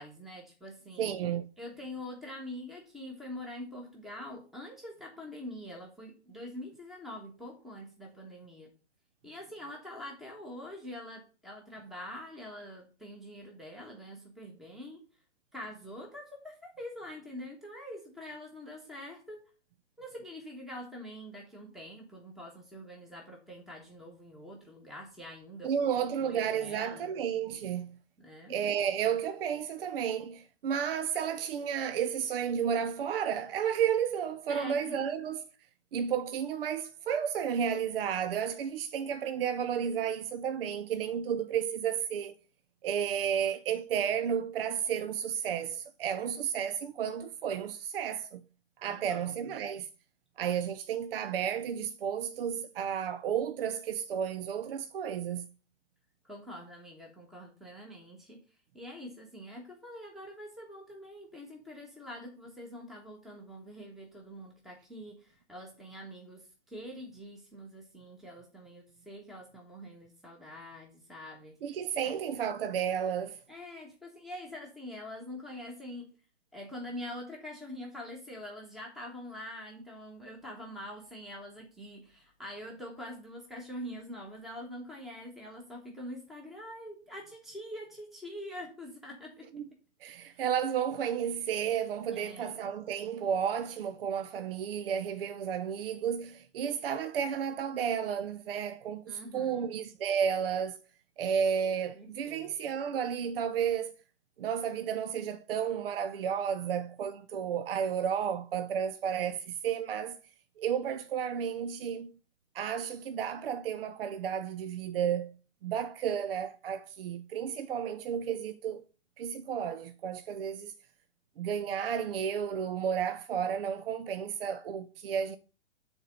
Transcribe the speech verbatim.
né? Tipo assim, é, Sim. eu tenho outra amiga que foi morar em Portugal antes da pandemia. Ela foi dois mil e dezenove, pouco antes da pandemia. E assim, ela tá lá até hoje, ela, ela trabalha, ela tem o dinheiro dela, ganha super bem, casou, tá super feliz lá, entendeu? Então é isso, pra elas não deu certo. Não significa que elas também, daqui a um tempo, não possam se organizar pra tentar de novo em outro lugar, se ainda Em um for o outro sonho lugar, delas, exatamente. né? É, é o que eu penso também. Mas se ela tinha esse sonho de morar fora, ela realizou. Foram dois É. anos e pouquinho, mas foi um sonho realizado. Eu acho que a gente tem que aprender a valorizar isso também, que nem tudo precisa ser é, eterno para ser um sucesso. É um sucesso enquanto foi um sucesso, até não ser Óbvio. mais. Aí a gente tem que estar aberto e dispostos a outras questões, outras coisas. Concordo, amiga, concordo plenamente. E é isso, assim, é o que eu falei, agora vai ser bom também. Pensem por esse lado que vocês vão estar voltando, vão rever todo mundo que tá aqui. Elas têm amigos queridíssimos, assim, que elas também, eu sei que elas estão morrendo de saudade, sabe? E que sentem falta delas. É, tipo assim, é isso, assim, elas não conhecem. É, quando a minha outra cachorrinha faleceu, elas já estavam lá, então eu tava mal sem elas aqui. Aí eu tô com as duas cachorrinhas novas, elas não conhecem, elas só ficam no Instagram, ai, a titia, a titia, sabe? Elas vão conhecer, vão poder É, passar um tempo ótimo com a família, rever os amigos e estar na terra natal delas, né? Com uhum, costumes delas, é, perfeito. vivenciando ali, talvez nossa vida não seja tão maravilhosa quanto a Europa transparece ser, mas eu particularmente acho que dá para ter uma qualidade de vida bacana aqui, principalmente no quesito psicológico. Acho que às vezes ganhar em euro, morar fora não compensa o que a gente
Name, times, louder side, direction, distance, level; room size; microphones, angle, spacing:
voice 1, 0.0-1.2 1.6-8.7 9.2-15.0 15.5-19.4 20.0-25.7 26.2-27.1 28.2-28.6 34.5-35.0 48.9-49.5 56.2-58.4 58.7-71.6 72.0-72.1 73.5-76.1 76.5-89.5 90.3-90.4 92.1-92.6 99.1-99.8 101.9-102.7, left 1 dB, ahead, 1.3 m, -45 dB
voice 2, 1.0-1.5 25.6-27.9 28.5-35.4 35.9-42.3 42.8-48.4 48.8-49.9 50.4-55.5 71.6-73.4 89.5-89.7 90.0-100.8 101.2-103.9 104.4-110.2 110.6-112.1 112.5-115.3 115.6-118.8 119.2-120.7 121.4-125.4, right 8 dB, 50° right, 0.6 m, -32 dB
8.0 x 4.4 x 6.7 m
figure-of-eight pair, 130°, 36 cm